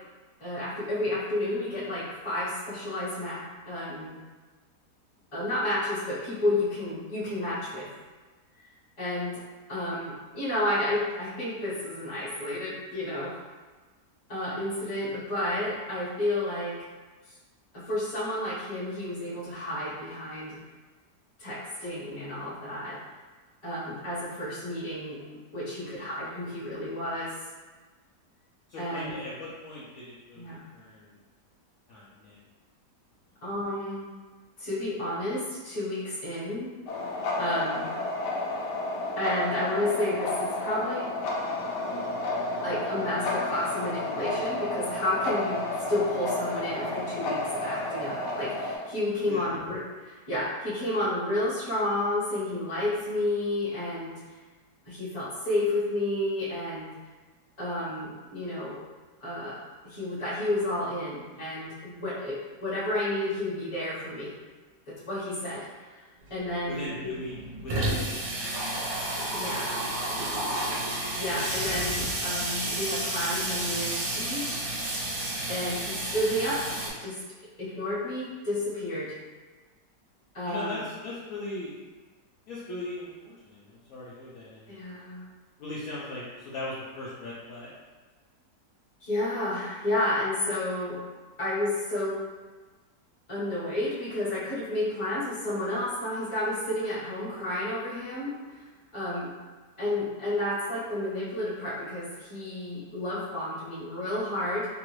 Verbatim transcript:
uh, after every afternoon you get like five specialized match, um, uh, not matches, but people you can you can match with. And um, you know, I, I I think this is an isolated, you know, uh, incident, but I feel like for someone like him, he was able to hide behind texting and all of that um, as a first meeting, which he could hide who he really was. So and, when, at what point did it go yeah. turn on him? Um, to be honest, two weeks in, um, and I want to say this is probably like a master class in manipulation, because how can you still pull someone in after two weeks of acting up? Like, he came on, yeah, he came on real strong, saying he liked me, and he felt safe with me, and, um, you know, uh, he, that he was all in, and what, whatever I needed, he would be there for me. That's what he said. And then... Within, within, within. Yeah. Yeah, and then um, we had plans on New Year's Eve, and he stood me up, just ignored me, disappeared. Um, no, that's, that's really, that's really unfortunate. I'm sorry to hear that. And yeah. Really sounds like, so that was the first red flag. Yeah, yeah, and so I was so annoyed because I could have made plans with someone else. Now he's got me sitting at home crying over him. Um, and, and that's like the manipulative part, because he love bombed me real hard.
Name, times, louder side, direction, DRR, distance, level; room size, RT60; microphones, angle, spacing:
voice 1, 0.4-4.2 5.3-7.9 9.0-9.4 9.7-13.4 14.3-16.7 17.7-20.6 21.4-23.0 23.6-25.2 25.5-27.3 28.8-29.2 30.4-30.6 33.4-34.1 34.6-36.7 37.4-37.9 39.2-41.1 42.6-54.2 54.8-56.9 57.6-58.8 59.2-59.6 59.8-64.3 64.9-66.0 66.3-67.1 69.3-69.7 71.1-74.5 75.5-76.6 77.0-77.2 77.6-79.2 80.3-80.8 84.7-85.2 89.0-91.0 91.4-92.2 93.3-98.7 98.9-99.3 99.8-104.7, left 1 dB, 25° left, -11 dB, 0.8 m, -31 dB
voice 2, 28.7-31.2 31.9-32.4 49.2-49.6 66.6-68.7 70.2-70.5 80.4-81.7 82.5-84.7 85.6-87.7, left 2 dB, 65° left, -8 dB, 1.0 m, -39 dB
sound 1, 36.9-48.8, left 2 dB, 90° left, 1.2 m, -31 dB
Water tap faucet / Sink (filling or washing), 66.3-66.4 66.7-66.8 67.0-76.9, right 1 dB, 60° right, 1.2 m, -31 dB
3.0 x 2.4 x 3.0 m, 1.3 s
omnidirectional pair, 1.8 m